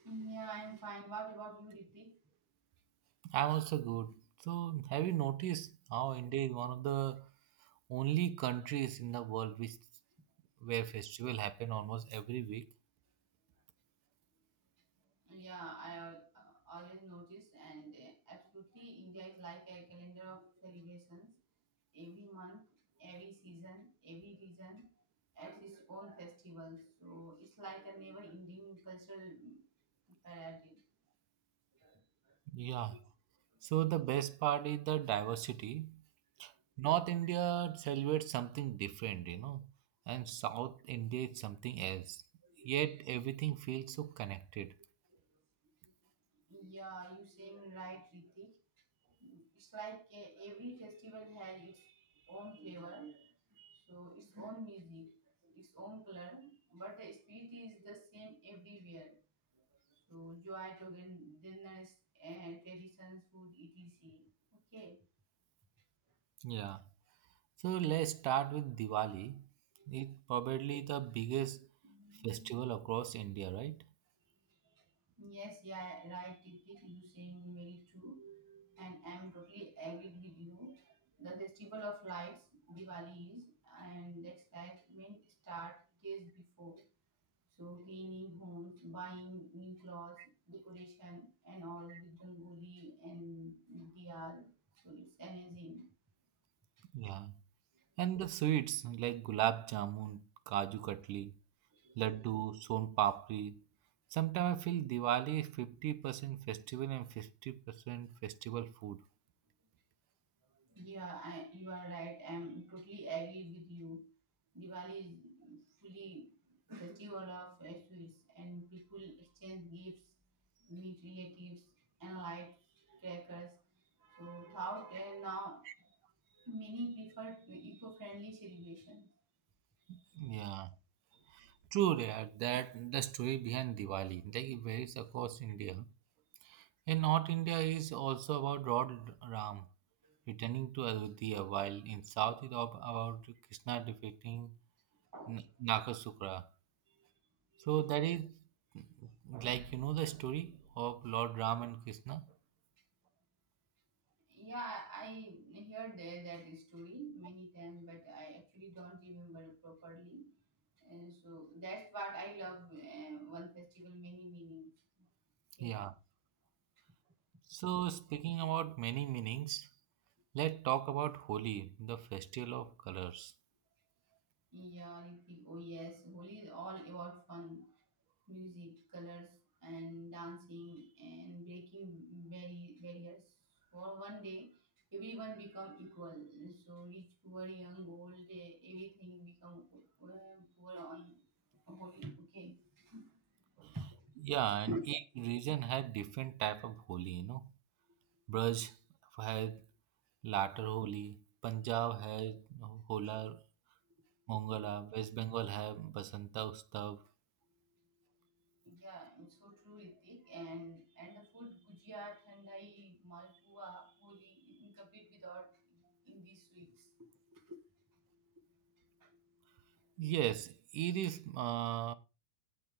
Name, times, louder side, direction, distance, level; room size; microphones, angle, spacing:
voice 1, 0.0-2.2 15.3-21.4 21.9-22.6 23.0-24.9 25.4-29.6 30.2-30.8 31.8-32.0 32.7-33.0 40.1-40.2 42.4-42.7 46.5-48.6 49.2-53.3 53.6-55.1 55.5-59.2 60.1-64.2 64.5-65.0 69.8-70.1 71.8-72.6 75.2-86.8 87.6-94.5 94.8-95.9 101.7-102.1 110.7-114.1 114.5-116.3 116.7-120.0 120.6-121.6 122.0-122.6 122.9-123.6 124.0-125.9 126.3-129.1 130.1-130.5 131.1-131.2 140.0-140.1 145.1-145.5 147.5-147.7 154.3-160.3 160.8-164.7 165.6-165.8 174.5-177.7 178.3-183.2 183.7-184.6 184.9-191.1 191.7-193.1 193.7-194.0 194.7-194.8 201.6-201.8 208.7-215.5 216.1-216.9 217.5-217.6 219.0-219.1, right 2 dB, 25° right, 0.4 m, -48 dB
voice 2, 3.2-7.3 7.9-9.8 10.6-12.7 32.5-33.0 33.6-36.0 36.4-36.5 36.8-39.7 40.1-42.2 42.6-44.7 66.4-66.8 67.6-69.4 69.9-71.6 72.2-73.9 91.9-92.0 96.9-97.3 98.0-101.3 102.0-103.6 104.1-109.0 129.9-130.7 131.3-135.9 136.4-139.7 140.3-144.6 145.3-146.5 147.7-148.4 148.8-148.9 149.2-152.2 165.6-165.9 167.5-169.7 170.3-173.3 193.6-193.8 194.2-197.5 198.3-198.8 199.1-199.6 200.2-201.2 201.4-203.4 204.3-207.0 220.0-221.9, right 13 dB, 80° right, 2.4 m, -36 dB
17.0 x 5.8 x 3.8 m
omnidirectional pair, 3.7 m